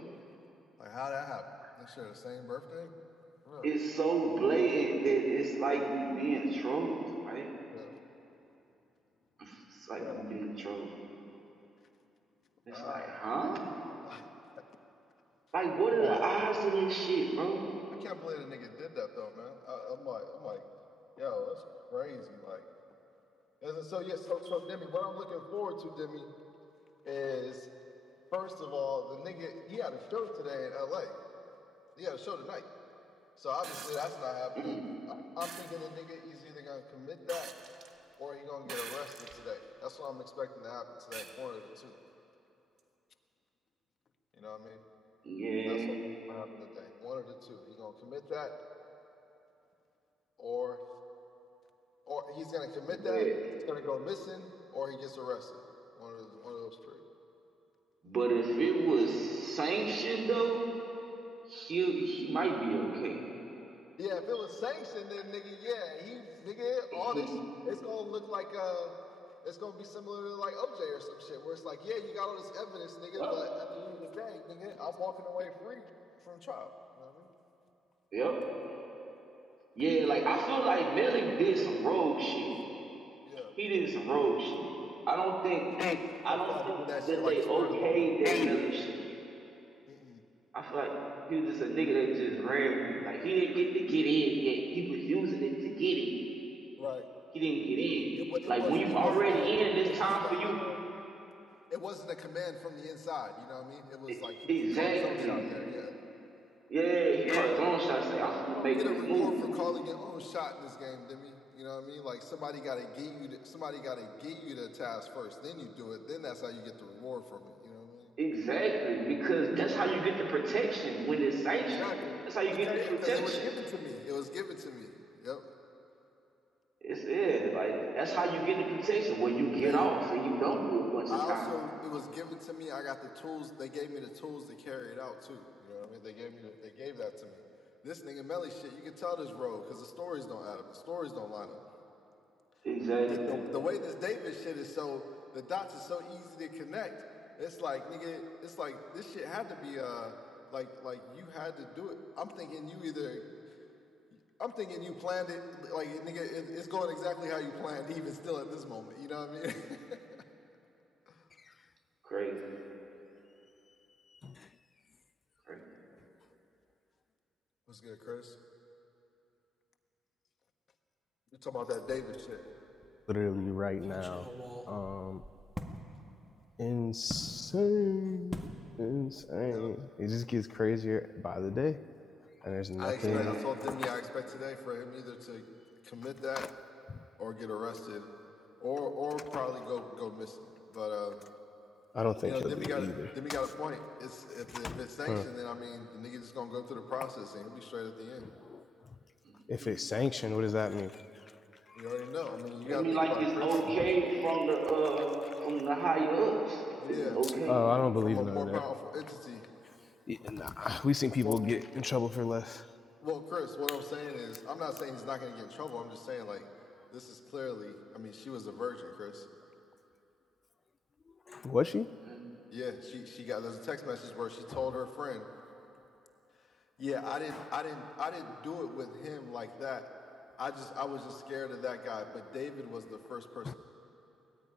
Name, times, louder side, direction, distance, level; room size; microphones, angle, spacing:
voice 1, 0.8-1.4 1.8-2.9 3.4-3.7 7.7-8.0 10.0-10.2 12.7-13.1 14.0-14.2 16.0-16.2 18.0-20.6 21.2-21.6 21.9-22.6 23.6-26.3 27.0-27.7 28.3-31.1 32.0-32.6 33.4-34.8 35.1-37.5 38.2-41.9 44.4-44.8 45.7-46.0 46.3-48.5 50.4-50.8 52.1-53.3 53.7-55.6 56.0-57.0 64.0-68.9 69.4-75.9 76.3-77.3 83.3-83.5 85.7-86.0 86.3-88.5 89.9-90.2 96.8-97.0 98.2-99.5 99.9-100.8 101.7-104.4 104.8-105.9 107.2-107.6 108.1-108.2 108.4-118.1 121.6-122.2 122.5-124.9 125.2-125.4 129.6-129.9 131.1-137.4 137.8-141.6 143.1-145.0 145.3-146.9 147.4-150.1 150.5-153.2 154.4-159.8 161.1-161.2 167.7-168.4 171.4-172.4 179.5-179.7 182.8-185.4 185.8-186.5 187.2-188.1 188.6-191.2 192.2-198.2 201.7-203.6 206.8-207.2 208.0-209.5 211.2-211.4 213.0-216.4 216.9-219.3 222.5-225.3 226.8-229.8 230.4-233.6, left 6 dB, 55° left, 1.5 m, -40 dB
voice 2, 3.6-7.0 7.3-7.5 9.4-10.9 12.7-13.6 15.5-17.7 34.6-34.8 45.2-45.9 53.1-53.3 58.0-60.6 61.5-63.2 67.1-67.3 73.1-73.4 78.1-78.5 79.8-82.5 83.6-84.7 85.1-85.7 86.2-88.8 90.5-90.9 91.3-96.2 97.3-98.1 98.5-100.6 104.1-105.4 106.7-109.3 118.2-121.9 122.3-122.7 123.0-123.5 126.8-131.5 142.6-143.3 162.0-162.5 165.5-165.6 183.0-183.4 199.2-199.3 199.6-199.7 202.7-205.1 205.4-206.6 206.9-207.6 222.0-222.2, right 3 dB, 50° right, 3.8 m, -31 dB
sound 1, 33.6-34.1 35.4-35.7 37.3-37.9 38.6-39.4 40.0-40.1 41.1-41.3 42.8-42.9, right 7 dB, 75° right, 1.3 m, -45 dB
sound 2, 171.9-172.5 172.8-172.9 173.7-175.8 177.1-177.3 178.3-178.6 178.9-179.2 179.5-179.7, equal, 5° right, 1.9 m, -43 dB
voice 3, 173.1-174.2 174.7-175.2 176.6-178.4 178.8-181.8 182.4-183.3 191.9-192.5 192.8-192.9 194.6-194.8 195.1-195.2 199.5-200.9 207.5-208.6 210.1-212.6 221.3-221.9 233.5-233.6, left 5 dB, 40° left, 0.4 m, -32 dB
18.5 x 14.5 x 9.9 m
cardioid pair, 90°, 0 cm